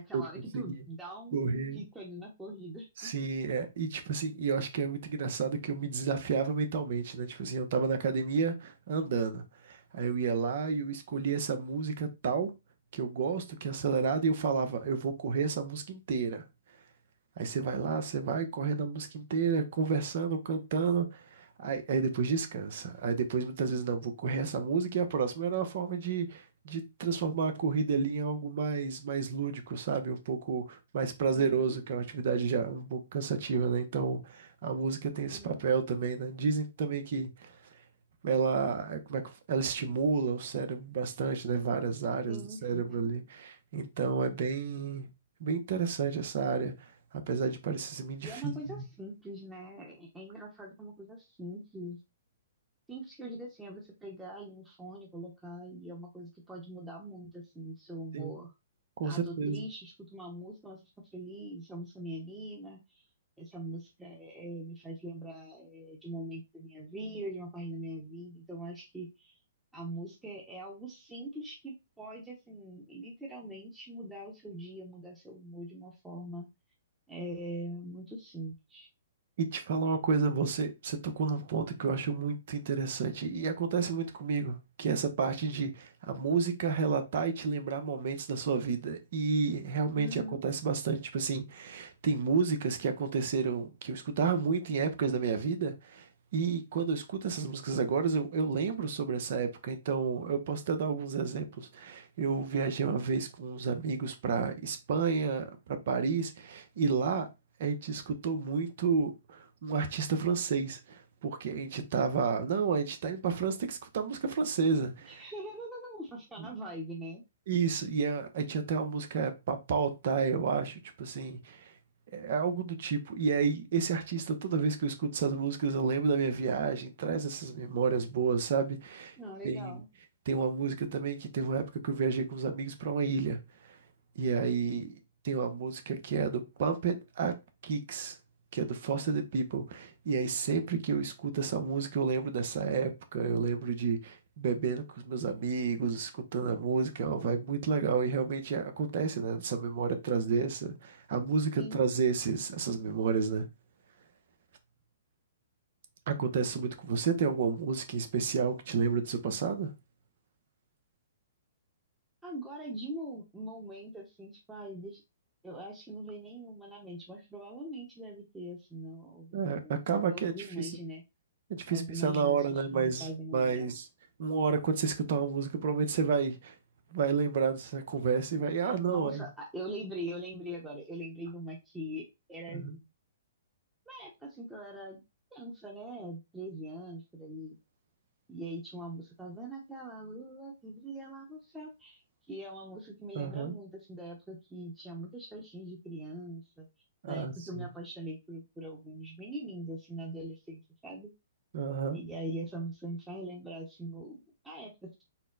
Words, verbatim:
Eu Aquela hora que tu consegui dá um correr. pico ali na corrida. Sim, é, e tipo assim, e eu acho que é muito engraçado que eu me desafiava mentalmente, né? Tipo assim, eu tava na academia andando. Aí eu ia lá e eu escolhia essa música tal, que eu gosto, que é acelerada, e eu falava, eu vou correr essa música inteira. Aí você vai lá, você vai correndo a música inteira, conversando, cantando, aí, aí depois descansa. Aí depois muitas vezes não, vou correr essa música e a próxima era uma forma de, de transformar a corrida ali em algo mais, mais lúdico, sabe? Um pouco mais prazeroso, que é uma atividade já um pouco cansativa, né? Então a música tem esse papel também, né? Dizem também que ela, como é que- ela estimula o cérebro bastante, né? Várias áreas do Uhum. cérebro ali. Então é bem, bem interessante essa área, apesar de parecer ser meio E é uma difícil. coisa simples, né? É é engraçado que é uma coisa simples. Simples que eu digo assim, é você pegar ali um fone, colocar, e é uma coisa que pode mudar muito, assim, o seu Sim, humor. com Ah, tô certeza. triste, escuto uma música, mas você fica feliz, essa música me anima, essa música é, me faz lembrar é, de um momento da minha vida, de uma parte da minha vida. Então, eu acho que a música é é algo simples que pode, assim, literalmente mudar o seu dia, mudar seu humor de uma forma é, muito simples. E te falar uma coisa, você, você tocou num ponto que eu acho muito interessante e acontece muito comigo, que é essa parte de a música relatar e te lembrar momentos da sua vida. E realmente Uhum, acontece bastante, tipo assim, tem músicas que aconteceram, que eu escutava muito em épocas da minha vida, e quando eu escuto essas músicas agora, eu, eu lembro sobre essa época, então eu posso até dar alguns exemplos. Eu viajei uma vez com uns amigos para Espanha, para Paris, e lá a gente escutou muito um artista francês, porque a gente tava, não, a gente tá indo para França, tem que escutar música francesa. pra ficar na vibe, né? Isso, e a, a gente tinha até uma música Papautai, eu acho, tipo assim, é algo do tipo. E aí, esse artista, toda vez que eu escuto essas músicas, eu lembro da minha viagem, traz essas memórias boas, sabe? Não, Tem, legal. tem uma música também que teve uma época que eu viajei com os amigos para uma ilha. E aí tem uma música que é do Pumped Up Kicks, que é do Foster the People. E aí sempre que eu escuto essa música, eu lembro dessa época, eu lembro de bebendo com os meus amigos, escutando a música, é uma vibe muito legal. E realmente acontece, né? Essa memória trazer essa, a música Sim. trazer esses, essas memórias, né? Acontece muito com você? Tem alguma música em especial que te lembra do seu passado? Agora, de mo- momento, assim, tipo, ai, deixa... eu acho que não vem nenhuma na mente, mas provavelmente deve ter, assim, não, É, algum- acaba que é algumas, difícil. né? É difícil pensar Algumas na hora, músicas né? que me Mas, fazem lembrar. mas uma hora quando você escutar uma música, provavelmente você vai, vai lembrar dessa conversa e vai, ah, não, é. Nossa, eu lembrei, eu lembrei agora, eu lembrei de uma que era Uhum. na época, assim, que eu era criança, né? treze anos, por aí. E aí tinha uma música, tá vendo aquela lua que brilha lá no céu? Que é uma música que me lembra Aham. muito, assim, da época que tinha muitas festinhas de criança, da Ah, época que eu me sim. apaixonei por, por alguns menininhos, assim, na adolescência, sabe? Aham. E aí essa música me faz lembrar, assim, o- a época.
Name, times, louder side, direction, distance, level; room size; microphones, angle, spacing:
voice 1, 0.0-3.1 31.3-31.7 35.3-35.6 42.3-43.1 48.2-52.0 52.9-58.5 59.0-63.0 63.4-69.4 69.7-76.5 77.1-78.9 89.9-90.4 115.1-117.2 129.2-129.9 151.5-151.9 162.2-165.0 165.4-169.8 170.1-171.0 171.7-173.7 178.6-182.7 183.9-185.0 185.3-187.6 188.3-192.0 192.3-196.7 197.1-201.1 201.9-205.0, right 1 dB, 10° right, 1.0 m, -42 dB
voice 2, 1.3-1.8 3.0-12.5 12.9-16.4 17.4-37.5 38.2-45.1 45.4-48.8 58.1-58.3 59.0-59.6 79.4-107.3 107.6-115.2 116.4-116.5 117.5-121.7 122.1-129.2 129.4-129.8 130.3-133.8 134.2-135.0 135.2-137.3 137.6-138.2 138.5-153.4 156.1-159.7 169.3-170.7 171.5-173.9 174.2-176.5 176.9-179.3 182.5-182.8 193.1-193.5 197.0-197.7 201.5-202.0, right 5 dB, 60° right, 0.9 m, -31 dB
4.3 x 2.2 x 3.9 m
hypercardioid pair, 135°, 0 cm